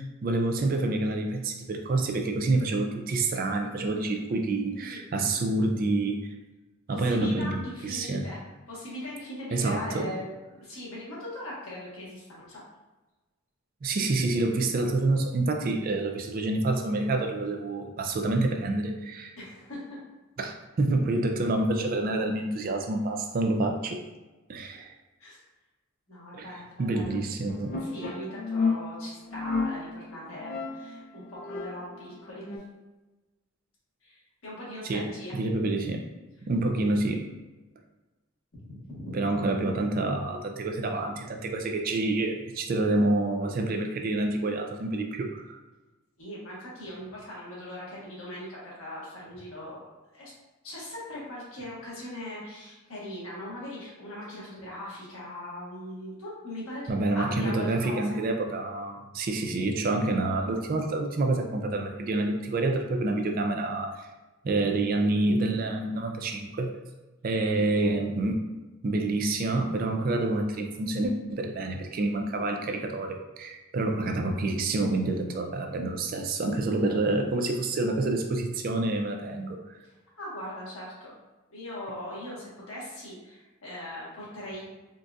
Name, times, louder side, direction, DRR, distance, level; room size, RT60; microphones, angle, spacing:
voice 1, 0.0-6.3 6.9-8.3 9.5-10.2 13.8-19.3 20.4-24.0 24.5-24.9 26.4-26.5 26.8-27.8 34.8-36.1 36.5-37.3 39.1-45.6 56.9-64.0 64.4-66.7 67.2-68.6 68.8-79.6, right 2 dB, 45° right, 3 dB, 0.3 m, -28 dB
voice 2, 4.6-5.4 6.9-8.4 8.7-10.3 10.6-12.6 19.4-20.0 25.2-25.4 26.1-27.2 27.8-32.4 34.0-35.3 38.5-39.2 46.2-50.3 50.6-58.2 67.3-67.9 79.8-81.1 81.5-84.7, left 1 dB, 80° left, -7 dB, 1.4 m, -40 dB
sound 1, 27.5-32.6, left 4 dB, 40° left, 0.5 m, -32 dB
3.9 x 2.4 x 2.5 m, 1.1 s
head